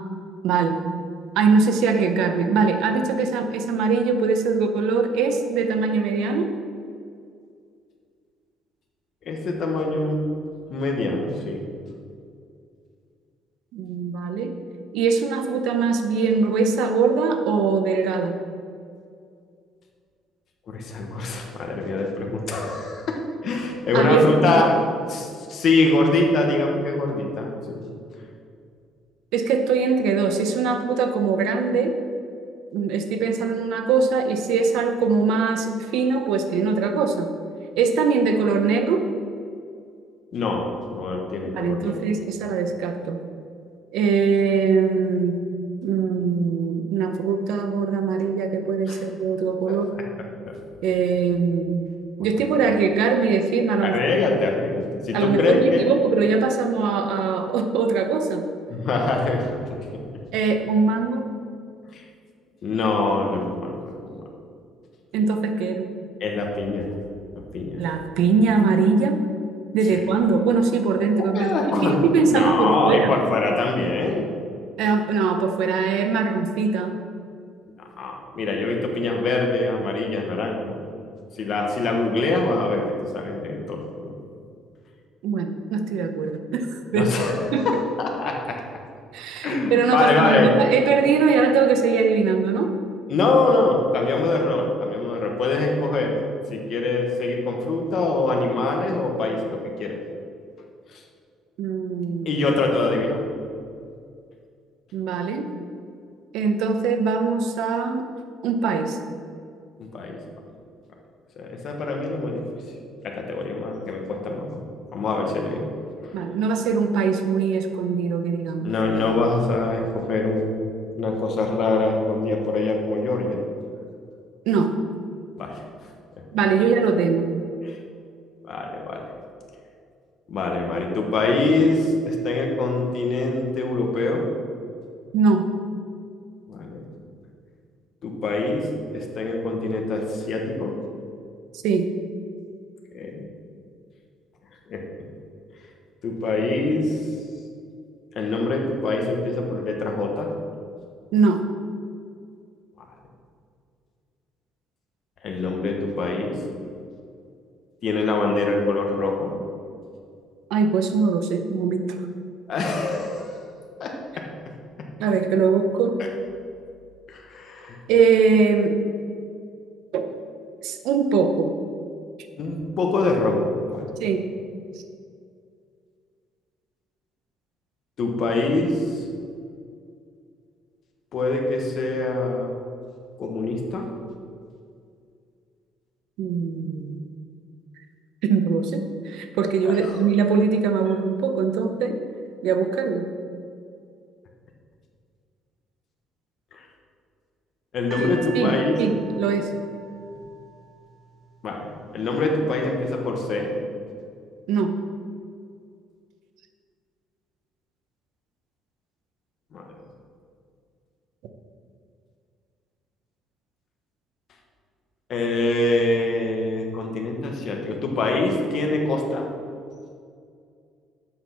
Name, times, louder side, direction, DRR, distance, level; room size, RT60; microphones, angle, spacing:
voice 1, 0.4-0.8 1.3-6.5 13.7-14.5 14.9-18.4 23.9-24.6 29.3-31.9 32.7-37.3 37.8-39.1 41.6-43.2 43.9-45.4 45.8-49.9 50.8-51.8 52.2-54.0 55.1-58.4 60.3-61.3 65.1-65.9 67.8-69.2 69.7-73.1 74.8-77.0 85.2-87.1 87.5-87.7 89.1-92.7 101.6-102.4 104.9-105.5 106.3-108.0 108.4-109.0 116.1-118.7 124.5-124.7 126.3-127.3 135.1-135.5 141.6-141.9 151.1-151.4 160.5-162.0 165.0-166.0 167.9-168.8 169.9-170.2 170.6-171.5 174.0-174.3 186.2-187.0 188.2-192.0 192.4-193.1 198.0-199.5 204.5-204.7, right 5 dB, 90° right, 7 dB, 0.8 m, -22 dB
voice 2, 9.2-10.2 10.7-11.6 20.7-24.8 25.1-27.8 40.3-42.0 48.9-49.0 50.5-50.6 53.8-56.0 58.7-59.5 59.9-60.0 61.9-62.0 62.6-64.2 66.2-66.9 67.5-67.8 69.9-70.0 71.2-72.0 72.3-74.3 78.0-80.8 81.4-84.2 86.9-88.6 89.4-90.5 93.1-96.2 96.5-100.0 100.9-101.0 102.2-103.2 109.8-110.2 111.4-112.4 113.0-114.6 114.9-115.6 118.6-120.7 121.0-123.4 125.4-125.6 127.6-127.7 128.4-129.0 130.3-134.3 136.5-136.8 138.0-138.6 138.9-140.7 142.9-143.2 144.7-144.8 146.0-147.0 148.1-150.3 155.2-156.4 157.8-159.3 162.5-163.3 163.8-163.9 167.1-167.8 172.4-173.9 178.0-179.0 181.1-182.6 183.2-183.9 189.6-190.0 197.7-198.8 201.4-203.5 209.5-209.6 215.1-219.3, left 2 dB, 45° left, 1 dB, 1.2 m, -24 dB
sound 1, 197.9-201.1 201.9-202.0, right 3 dB, 20° right, 1.3 m, -40 dB
7.7 x 6.2 x 5.9 m, 2.3 s
cardioid pair, 175°, 0 cm